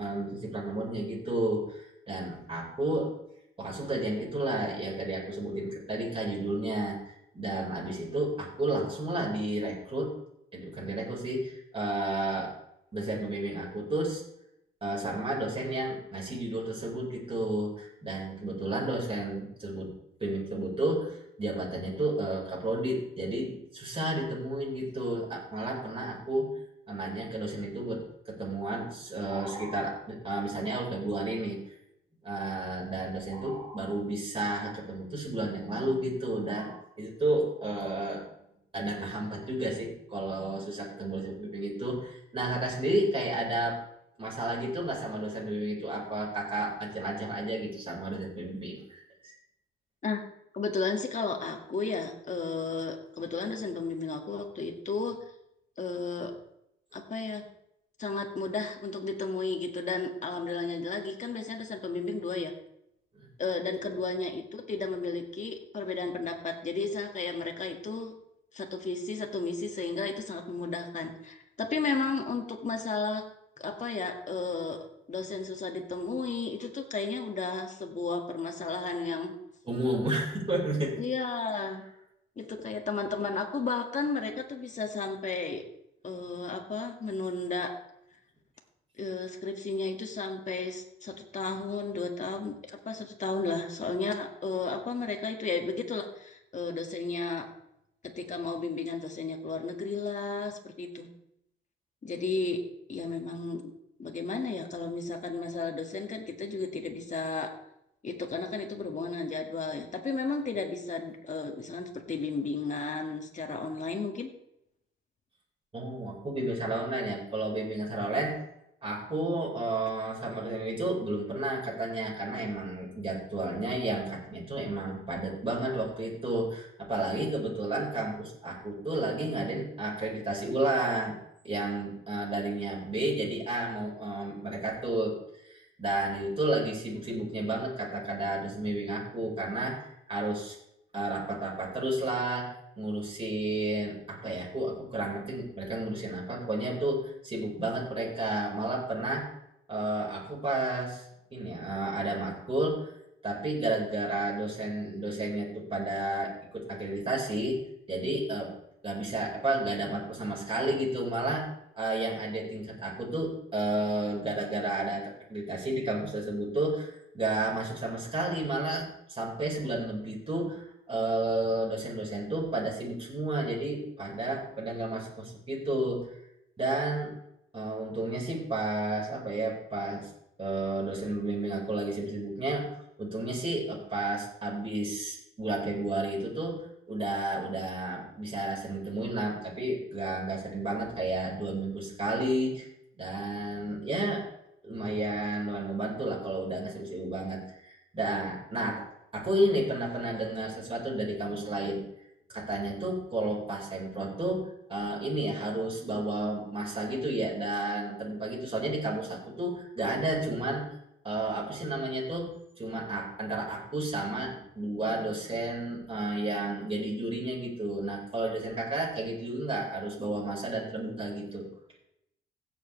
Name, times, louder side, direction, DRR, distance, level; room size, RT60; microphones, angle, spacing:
voice 1, 0.0-3.1 3.6-10.1 10.5-12.5 12.9-14.2 14.8-19.9 20.2-26.6 26.9-31.6 32.2-38.2 38.7-43.8 44.2-49.3 63.1-63.3 79.7-81.0 115.7-118.4 118.8-131.2 131.4-135.1 135.4-140.6 140.9-149.3 149.7-151.0 151.3-152.9 153.2-157.6 157.9-158.5 158.8-176.1 176.6-177.1 177.5-180.1 180.4-182.7 183.0-192.7 193.0-194.2 194.6-201.8 202.3-210.6 211.0-221.4, right 1 dB, 25° right, -3 dB, 5.0 m, -32 dB
voice 2, 50.5-55.2 55.8-56.3 56.9-57.4 58.0-62.5 63.4-68.2 68.5-73.3 73.6-79.3 81.0-81.8 82.4-85.6 86.0-87.8 89.0-97.5 98.0-101.1 102.0-102.6 102.9-103.7 104.0-107.5 108.0-114.3, left 4 dB, 40° left, 4 dB, 2.0 m, -33 dB
16.0 x 7.5 x 3.4 m, 0.77 s
cardioid pair, 90°, 20 cm